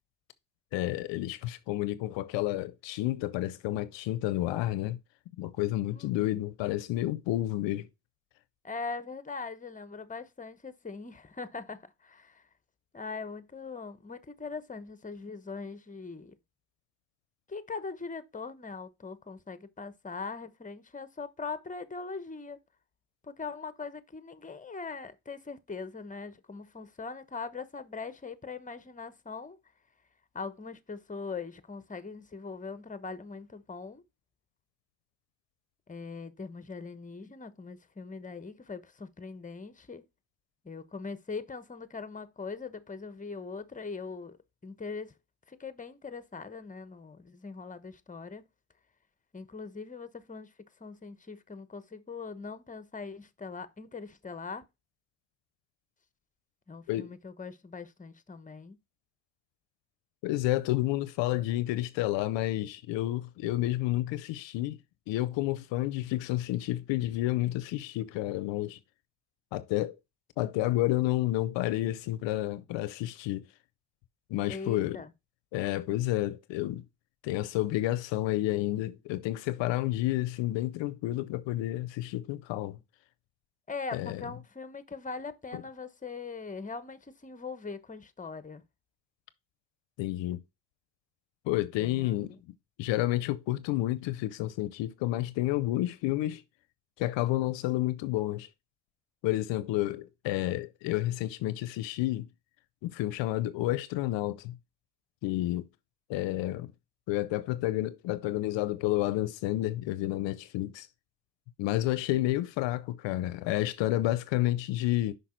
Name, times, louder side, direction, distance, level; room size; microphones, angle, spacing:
voice 1, 0.7-5.0 5.4-7.9 56.9-57.1 60.2-64.8 65.1-68.8 69.5-69.9 70.4-73.5 74.3-75.0 75.5-76.8 77.2-82.8 83.9-84.2 85.5-85.6 90.0-90.4 91.5-92.3 92.8-96.4 97.0-98.5 99.2-102.3 102.8-104.6 105.2-105.7 106.1-106.7 107.1-110.9 111.6-115.1, left 15 dB, 75° left, 0.6 m, -30 dB
voice 2, 5.9-6.3 8.6-12.4 12.9-16.3 17.5-22.6 23.2-29.6 30.3-34.0 35.9-40.0 40.6-44.4 44.6-45.1 45.5-48.5 49.3-54.6 56.7-58.8 74.5-75.1 83.7-88.6 91.8-92.3, left 4 dB, 15° left, 1.0 m, -41 dB
5.8 x 5.4 x 4.4 m
supercardioid pair, 60°, 45 cm